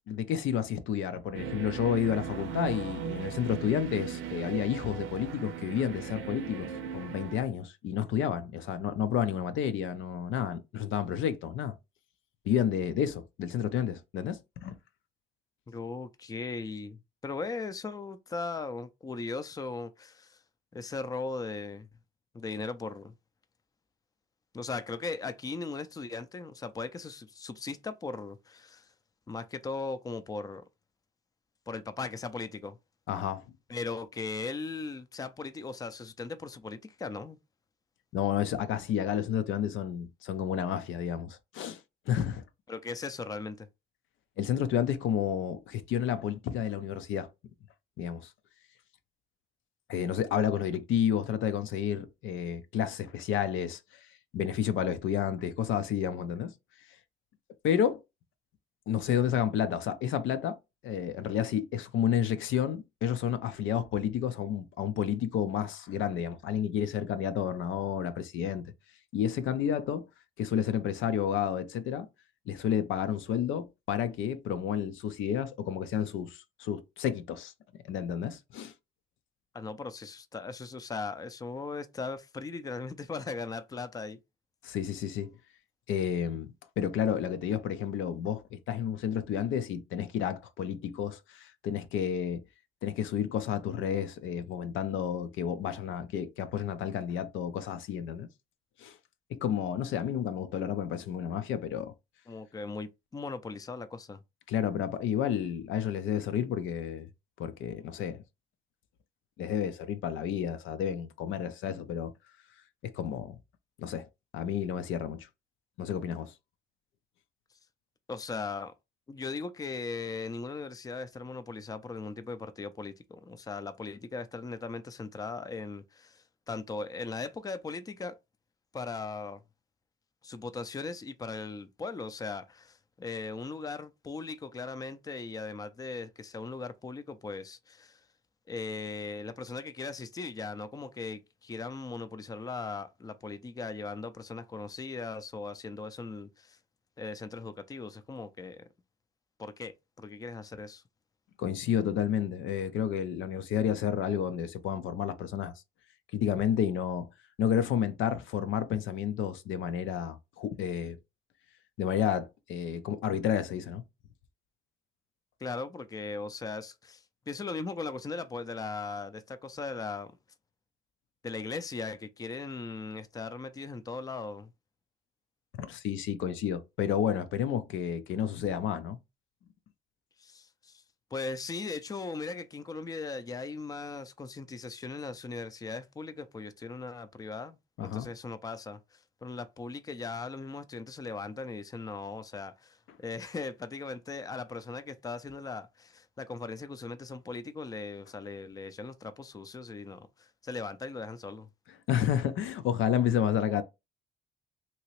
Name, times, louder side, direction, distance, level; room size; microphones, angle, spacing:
voice 1, 0.1-11.8 12.5-14.8 33.1-33.4 38.1-41.8 42.1-42.4 44.4-47.3 48.0-48.3 49.9-54.1 54.3-56.5 57.6-58.0 58.9-60.6 60.8-68.7 69.1-70.1 70.4-72.1 72.5-78.7 84.6-85.4 85.9-92.4 92.8-98.3 98.8-99.0 99.3-101.9 104.5-107.1 107.4-108.2 109.4-112.1 112.8-113.4 113.8-114.1 114.3-115.3 115.8-116.3 151.4-155.5 156.1-157.1 157.4-161.0 161.8-163.8 175.6-179.0 187.8-188.1 201.9-203.6, left 9 dB, 80° left, 0.5 m, -31 dB
sound 1, 1.3-7.4, right 8 dB, 85° right, 0.6 m, -38 dB
voice 2, 15.7-20.4 20.7-21.9 22.3-23.1 24.5-28.9 29.3-30.6 31.7-32.8 33.7-37.4 42.7-43.7 79.5-84.2 102.3-104.2 118.1-118.7 119.1-128.1 128.7-129.4 130.2-138.0 138.5-146.6 147.0-148.7 149.4-150.8 165.4-170.1 171.2-174.5 180.2-180.8 181.1-201.5, left 4 dB, 20° left, 0.4 m, -38 dB
2.9 x 2.8 x 3.0 m
cardioid pair, 90°, 20 cm